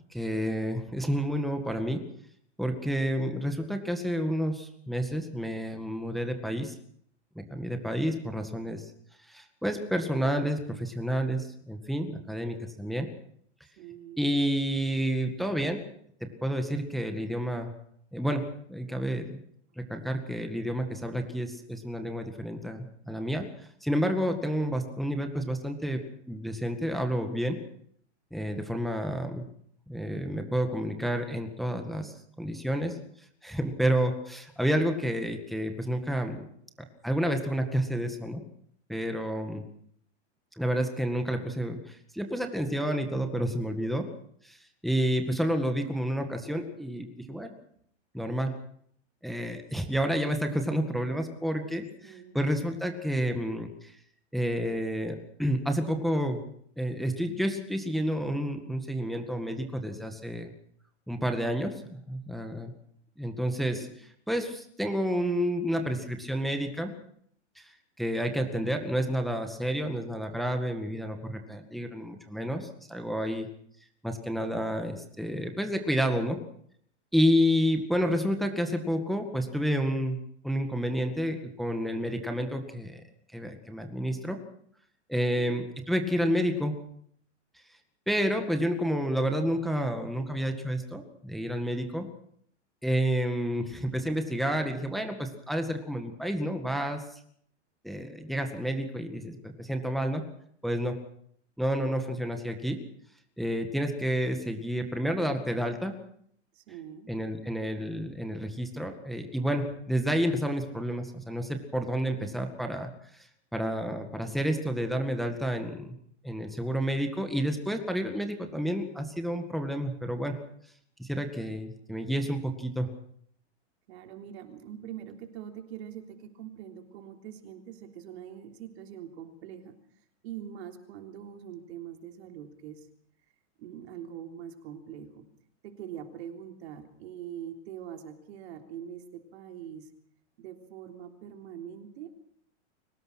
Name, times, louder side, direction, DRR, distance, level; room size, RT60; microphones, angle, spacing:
voice 1, 0.1-2.0 2.6-6.7 7.4-8.9 9.3-13.1 14.2-15.8 16.2-17.7 18.1-19.4 19.8-27.6 28.3-29.4 29.9-33.0 33.4-36.5 37.0-38.4 38.9-39.6 40.6-44.1 44.4-47.5 48.1-48.6 49.2-54.0 54.3-56.4 56.8-60.5 61.1-62.7 63.2-63.9 64.3-66.9 67.6-73.5 74.0-76.4 77.1-80.2 80.4-83.0 83.3-84.4 85.1-86.9 88.1-92.1 92.8-97.2 97.8-100.2 100.6-101.0 101.6-102.8 103.4-105.9 107.1-115.9 116.2-120.4 121.0-122.9, equal, ahead, 5 dB, 1.9 m, -30 dB
voice 2, 13.8-14.2 52.0-52.4 63.7-63.9 106.6-107.1 123.9-129.8 130.2-132.9 133.6-135.3 135.6-139.9 140.4-142.1, right 9 dB, 65° right, 5 dB, 3.5 m, -43 dB
23.0 x 19.5 x 6.2 m, 0.65 s
supercardioid pair, 140°, 36 cm